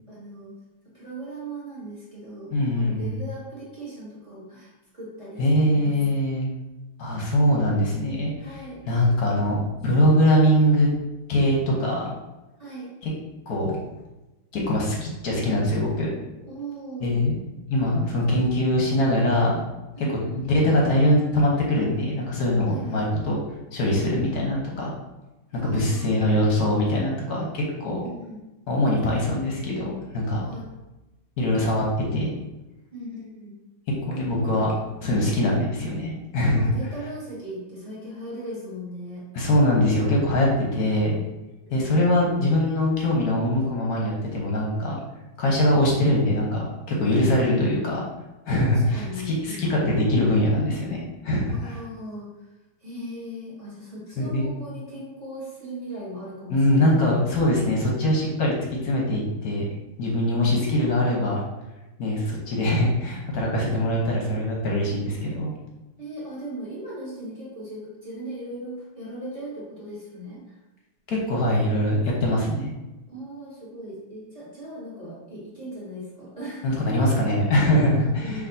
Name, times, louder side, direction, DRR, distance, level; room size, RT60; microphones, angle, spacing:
voice 1, 0.1-0.5 0.9-5.9 8.4-8.8 12.6-12.9 16.5-17.2 20.0-20.4 22.6-23.1 25.6-26.3 28.0-28.4 30.4-30.7 32.9-33.5 36.6-39.2 41.6-41.9 48.7-50.0 51.5-52.5 52.8-57.3 60.2-60.6 66.0-70.6 73.1-76.7 78.0-78.5, right 1 dB, 20° right, -8 dB, 1.3 m, -38 dB
voice 2, 2.5-3.1 5.4-6.5 7.0-8.3 8.9-10.9 11.3-12.1 13.0-13.1 13.5-13.8 14.5-16.1 17.0-17.4 17.7-19.6 20.1-23.4 23.7-24.9 25.5-28.0 28.7-30.4 31.4-31.8 32.1-32.4 34.0-34.7 35.0-36.7 39.3-41.2 41.7-45.0 45.4-48.0 48.5-51.8 54.2-54.5 56.5-58.5 58.8-59.6 60.0-61.4 62.0-65.5 71.1-72.7 76.6-78.5, left 1 dB, 55° left, -2 dB, 1.3 m, -22 dB
5.8 x 3.3 x 2.6 m, 1.0 s
omnidirectional pair, 2.3 m